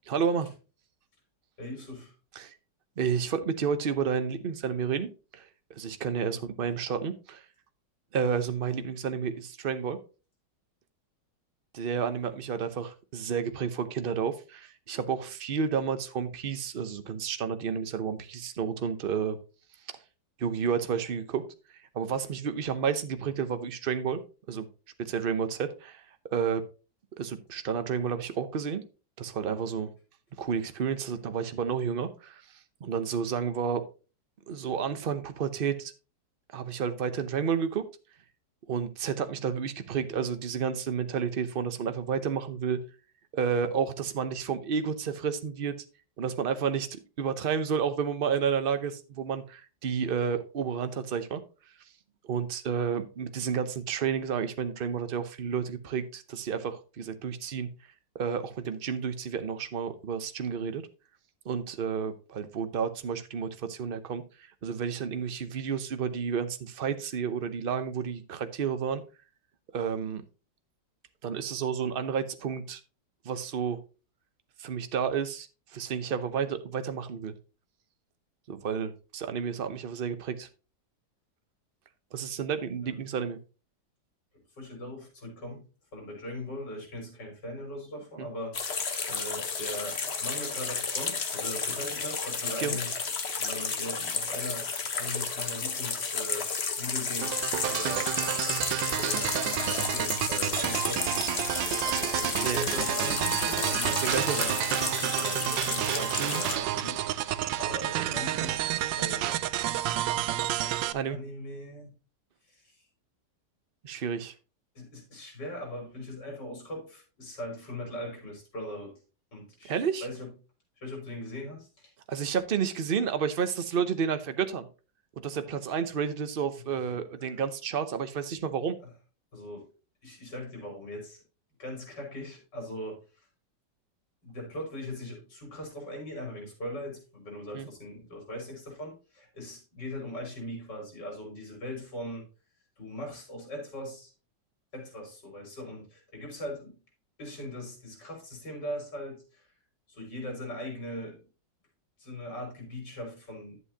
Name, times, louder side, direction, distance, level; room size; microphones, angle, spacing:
voice 1, 0.1-0.5 2.4-2.5 3.0-5.4 5.7-7.4 8.1-10.0 11.7-19.4 20.4-21.5 21.9-24.2 24.5-24.7 25.0-26.0 26.3-26.6 27.2-28.8 29.2-29.9 30.4-32.4 32.8-33.9 34.5-35.9 36.5-37.8 38.7-42.8 43.3-45.8 46.2-51.4 52.3-57.7 58.1-60.8 61.4-69.0 69.7-70.2 71.2-72.8 73.2-73.8 74.6-75.5 75.7-77.3 78.5-80.5 82.1-83.4 88.2-88.3 92.6-92.8 102.4-102.6 104.0-104.4 106.2-106.4 110.9-111.2 113.8-114.3 119.6-120.1 122.1-124.7 125.2-128.8 137.5-137.7, right 7 dB, 45° right, 0.7 m, -31 dB
voice 2, 1.6-2.1 6.2-6.4 79.3-79.4 82.8-83.0 84.6-85.6 85.9-93.0 93.4-97.4 97.7-98.1 99.1-101.1 101.8-109.4 111.1-111.9 112.5-112.7 114.7-118.9 119.3-120.3 120.8-121.7 126.8-127.3 129.3-129.7 130.0-131.2 131.6-133.0 134.2-142.2 142.8-144.1 144.7-146.7 147.2-149.4 149.9-151.2 152.0-153.6, left 1 dB, 70° left, 4.8 m, -40 dB
sound 1, 88.5-106.6, left 5 dB, 40° left, 1.3 m, -32 dB
sound 2, 97.2-110.9, right 13 dB, 85° right, 1.3 m, -30 dB
11.0 x 7.8 x 2.8 m
omnidirectional pair, 1.9 m